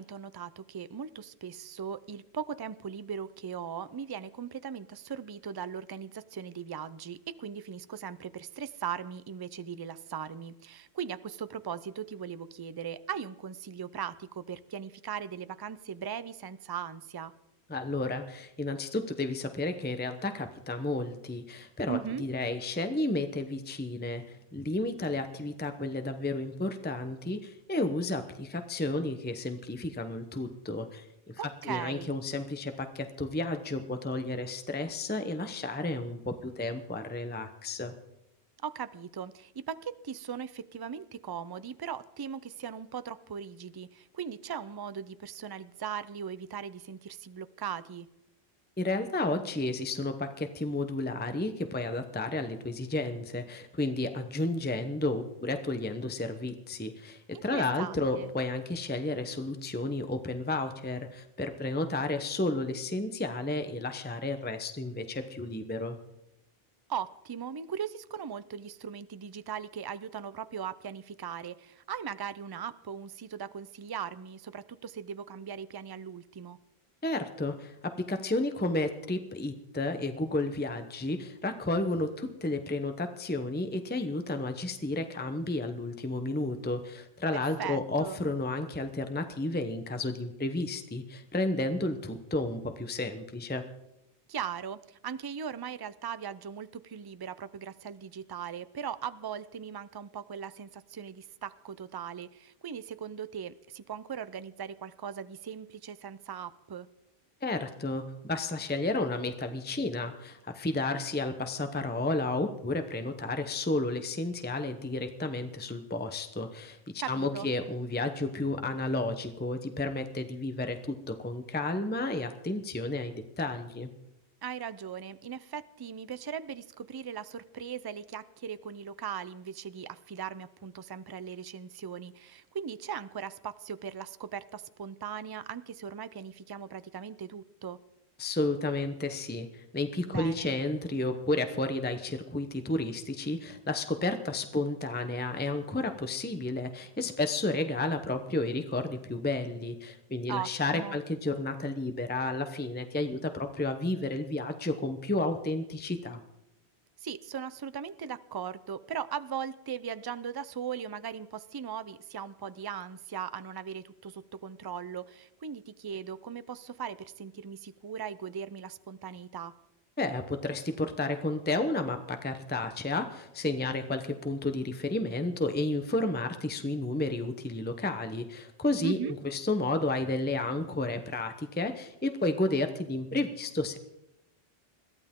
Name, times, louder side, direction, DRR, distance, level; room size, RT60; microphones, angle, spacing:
voice 1, 0.0-17.3 21.9-22.3 31.4-32.1 38.6-48.1 57.3-58.3 66.9-76.6 87.3-88.2 94.3-106.9 117.0-117.5 124.4-137.8 140.1-140.5 150.3-151.0 157.0-169.5 178.8-179.2, right 8 dB, 35° right, 15 dB, 0.4 m, -39 dB
voice 2, 17.7-31.4 31.6-37.9 48.8-66.0 77.0-93.6 107.4-116.8 117.1-123.9 138.2-156.2 170.0-183.8, left 2 dB, 10° left, 8 dB, 0.8 m, -32 dB
21.5 x 14.5 x 3.7 m, 0.90 s
omnidirectional pair, 1.1 m